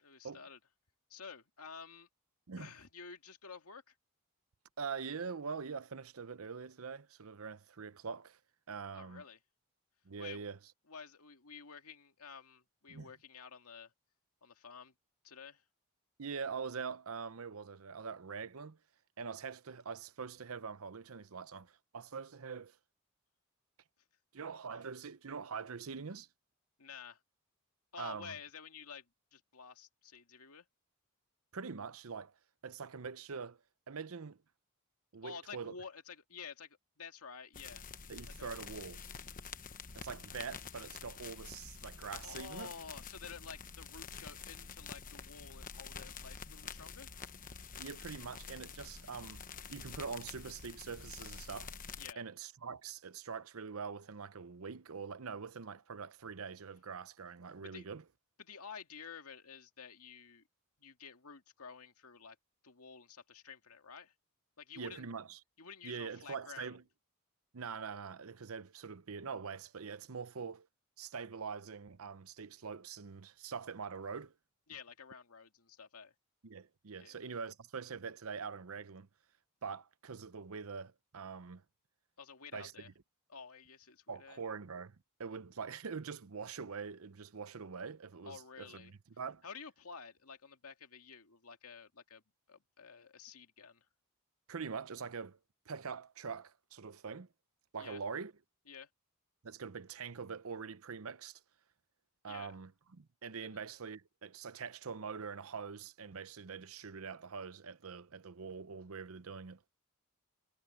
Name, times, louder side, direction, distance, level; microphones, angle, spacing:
voice 1, 0.0-0.6 1.1-2.1 2.6-4.0 8.9-9.4 10.2-10.5 10.9-13.9 14.4-14.9 15.2-15.6 26.8-27.2 27.9-30.7 35.2-37.8 38.4-38.5 42.2-47.1 52.0-52.2 57.6-57.9 58.4-60.4 60.8-62.4 62.6-64.1 64.6-65.1 65.6-66.8 74.7-76.1 77.0-77.3 82.2-82.9 83.3-84.4 88.2-88.9 89.4-92.2 92.5-93.9 97.8-98.0 98.7-98.9 102.3-102.6 103.4-103.5, left 5 dB, 85° left, 2.1 m, -51 dB
voice 2, 4.8-8.4 8.7-9.2 10.1-10.6 12.9-13.1 16.2-18.8 19.2-22.8 24.3-26.3 28.0-28.3 31.5-32.3 32.6-33.6 33.9-34.4 35.1-35.8 38.1-39.0 40.0-42.7 47.8-49.4 49.7-51.7 52.2-58.0 64.8-65.4 65.8-66.8 67.5-70.7 71.0-74.3 76.4-79.1 79.6-81.6 82.5-82.7 84.1-89.4 94.5-95.4 95.7-97.3 97.7-98.3 99.4-101.4 102.2-109.6, right 5 dB, 70° right, 0.7 m, -44 dB
sound 1, 37.5-52.1, left 6 dB, 40° left, 1.0 m, -48 dB
head